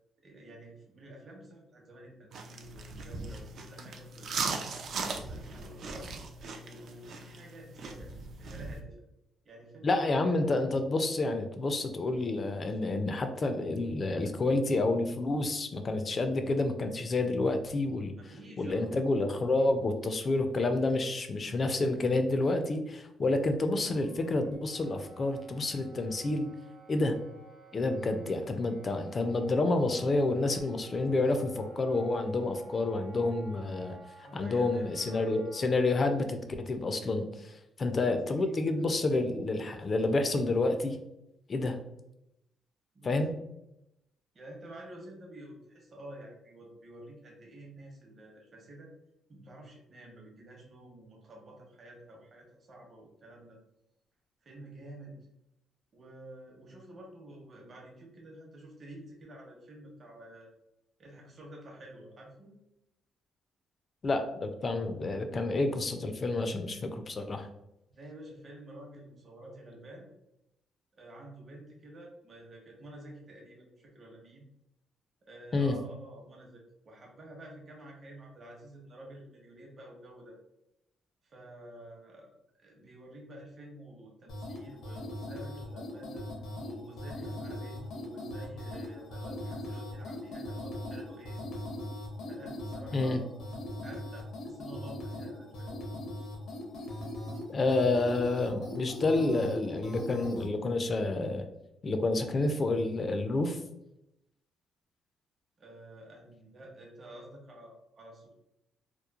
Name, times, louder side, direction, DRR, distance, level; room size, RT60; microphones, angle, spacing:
voice 1, 0.2-6.1 6.6-8.1 8.4-9.0 9.4-10.1 18.2-19.0 34.2-35.4 37.9-38.6 42.9-43.4 44.3-48.9 49.3-53.6 54.4-55.2 55.9-60.5 61.0-62.6 67.9-70.1 70.9-74.5 75.2-80.4 81.2-82.3 82.6-86.3 86.6-91.4 92.2-93.4 93.8-95.8 97.6-97.9 105.6-108.3, right 1 dB, 45° right, -1 dB, 0.8 m, -50 dB
sound 1, 2.3-8.8, right 4 dB, 65° right, 0.3 m, -39 dB
voice 2, 9.8-18.1 18.6-26.5 26.9-27.1 27.7-34.0 34.3-36.4 36.7-41.0 41.5-41.8 43.0-43.3 64.0-67.5 75.5-75.7 92.9-93.2 97.5-101.4 101.8-103.6, left 2 dB, 40° left, 7 dB, 0.3 m, -29 dB
Wind instrument woodwind instrument, 23.9-36.0, right 1 dB, 80° right, 0.7 m, -54 dB
sound 2, 84.3-100.5, left 1 dB, 75° left, 0.7 m, -40 dB
2.9 x 2.0 x 2.3 m, 0.86 s
cardioid pair, 90°, 0 cm